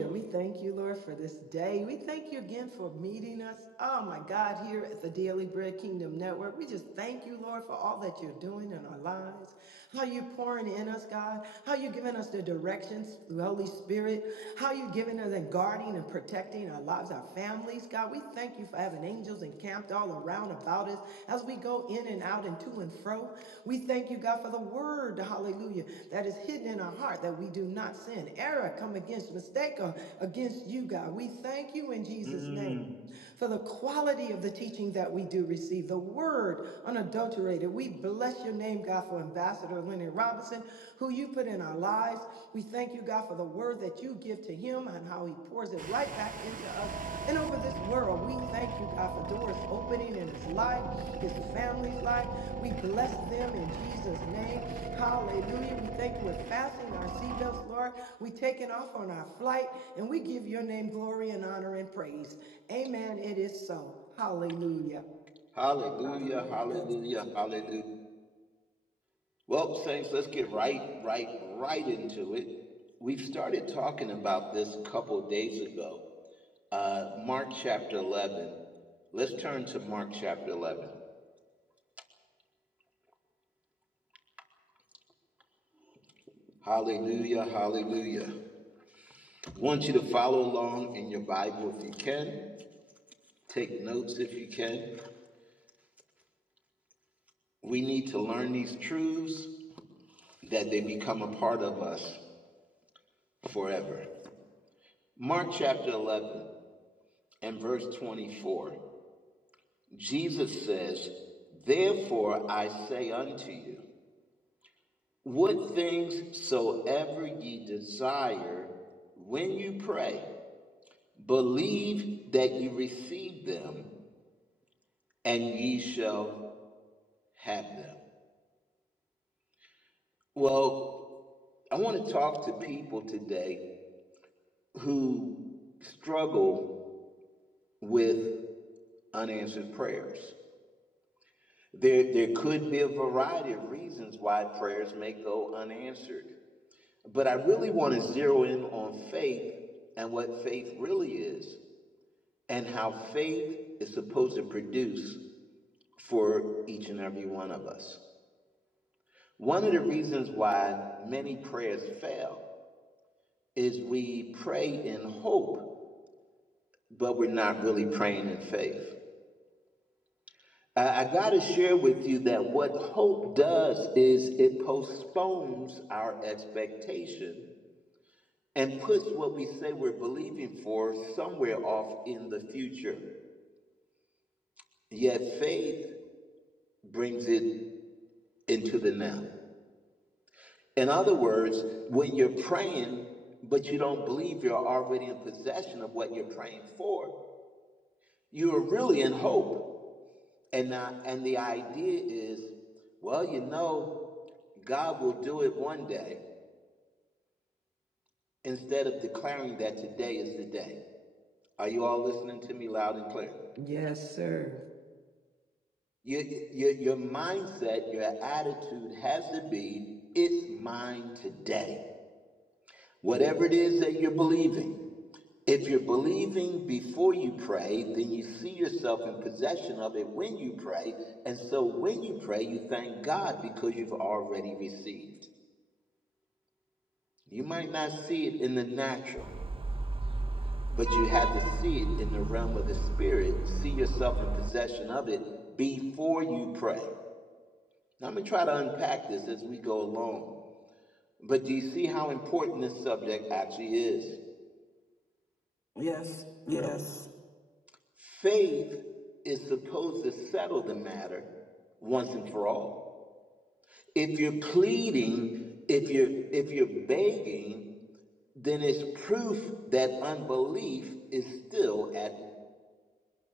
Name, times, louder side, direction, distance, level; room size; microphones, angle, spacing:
voice 1, 0.0-32.8 33.1-65.0 213.6-214.6, right 5 dB, 70° right, 1.5 m, -35 dB
voice 2, 32.2-32.9 65.5-67.8 69.5-72.4 73.0-76.0 76.7-78.5 79.1-80.9 86.6-88.4 89.0-92.3 93.5-95.1 97.6-99.5 100.4-102.2 103.4-104.1 105.2-106.4 107.4-108.7 109.9-111.1 111.5-113.8 115.2-118.7 119.2-120.2 121.2-123.8 125.2-126.3 127.4-127.9 130.4-130.7 131.7-133.6 134.7-135.3 135.8-136.6 137.8-138.3 139.1-140.3 141.7-146.2 147.0-149.4 150.0-151.6 152.5-153.4 153.8-155.2 156.0-158.0 159.4-162.4 163.6-165.5 166.9-168.9 170.8-177.4 178.5-183.0 184.9-185.7 186.8-187.4 188.5-189.2 190.4-193.0 193.4-197.1 198.3-199.4 200.5-202.5 203.0-203.9 204.6-206.2 208.4-210.7 211.6-213.3 216.0-219.8 220.1-221.8 222.7-224.7 225.5-235.1 237.3-239.3 240.7-245.2 245.5-246.9 248.0-250.2 251.2-254.2 258.0-258.6 259.2-261.2 261.8-262.7 263.7-265.3 265.7-267.6 268.3-272.2, equal, 10° right, 4.5 m, -31 dB
sound 1, 45.8-57.6, right 5 dB, 50° right, 1.0 m, -38 dB
voice 3, 66.0-66.9 255.8-257.1, left 1 dB, 15° left, 3.4 m, -37 dB
Vehicle horn car horn honking / Traffic noise roadway noise, 239.2-244.5, right 2 dB, 30° right, 1.4 m, -31 dB
22.5 x 21.0 x 8.4 m
cardioid pair, 50°, 17 cm